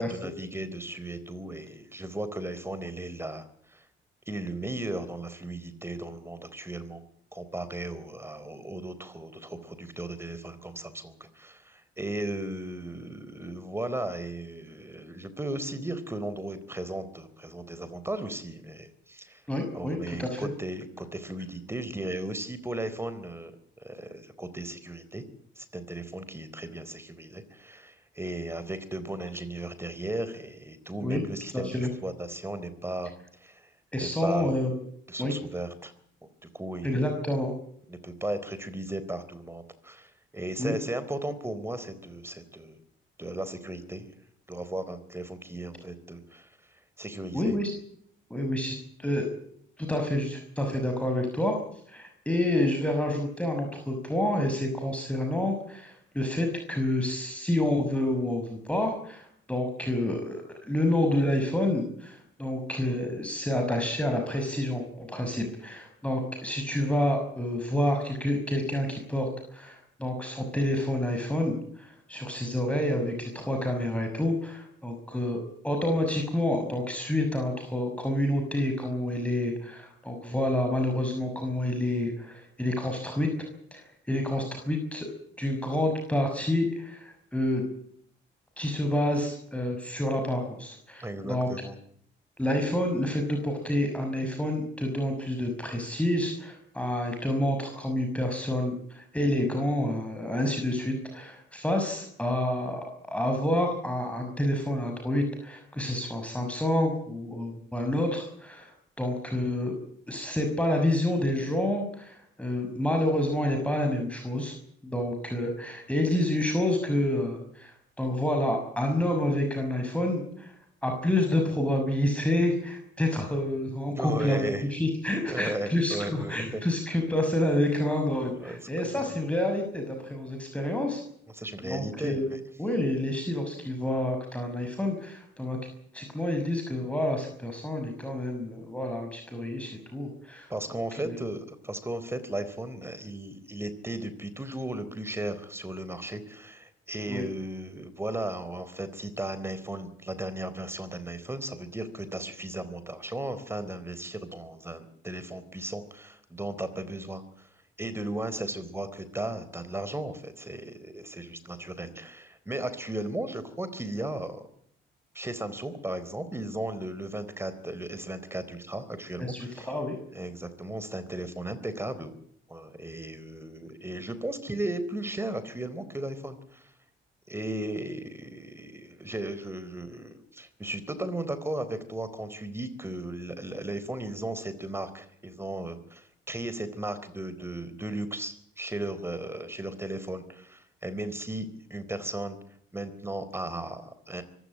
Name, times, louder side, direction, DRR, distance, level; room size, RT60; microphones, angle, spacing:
voice 1, 0.0-3.9 4.3-7.0 7.3-19.4 19.7-23.5 23.8-25.2 25.6-33.7 34.0-34.6 35.1-35.9 36.4-37.0 37.9-42.8 43.2-44.1 44.5-47.5 91.0-91.8 124.0-124.7 125.3-126.6 128.4-128.6 129.0-129.1 131.3-132.4 140.5-157.5 157.8-164.5 165.1-169.7 170.1-172.1 172.5-176.7 177.3-192.4 192.7-194.2, right 1 dB, 10° right, 13 dB, 4.0 m, -36 dB
voice 2, 19.5-20.5 31.0-31.2 31.5-31.9 33.9-34.7 35.2-35.3 36.8-37.5 40.6-40.7 47.3-47.7 48.3-49.2 49.8-51.6 51.9-83.3 83.7-85.1 85.4-87.7 88.6-91.5 92.4-109.7 110.1-114.5 114.8-120.5 120.8-131.0 131.6-132.3 132.6-135.6 135.9-140.5 141.0-141.2 147.1-147.2 169.2-170.0, left 1 dB, 5° left, 3 dB, 6.0 m, -28 dB
24.0 x 16.5 x 8.7 m, 0.67 s
cardioid pair, 90°, 20 cm